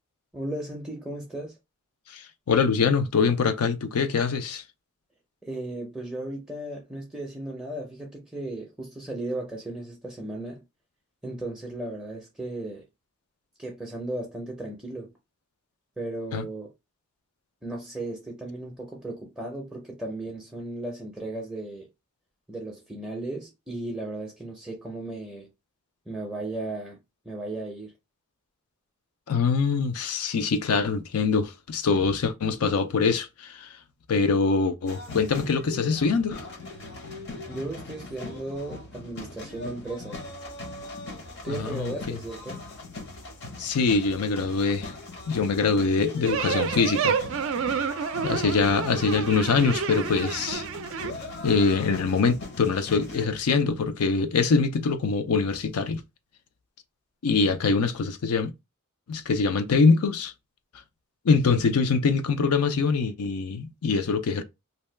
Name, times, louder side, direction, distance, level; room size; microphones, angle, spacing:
voice 1, 0.3-1.6 5.4-10.6 11.2-12.9 13.6-15.1 16.0-16.7 17.6-21.9 22.5-25.5 26.1-27.0 27.2-27.9 37.5-40.2 41.4-42.6, right 2 dB, 5° right, 0.5 m, -35 dB
voice 2, 2.1-4.6 16.3-16.4 29.3-33.7 34.1-36.5 41.5-42.2 43.6-44.9 45.3-47.2 47.7-47.8 48.2-50.7 51.4-56.0 57.2-58.5 59.1-60.3 61.2-64.4, left 4 dB, 90° left, 0.5 m, -24 dB
sound 1, 34.9-53.3, left 3 dB, 50° left, 0.7 m, -40 dB
Violin to Mosquito Sound Transformation, 46.2-51.1, right 6 dB, 60° right, 0.3 m, -29 dB
2.7 x 2.2 x 3.1 m
head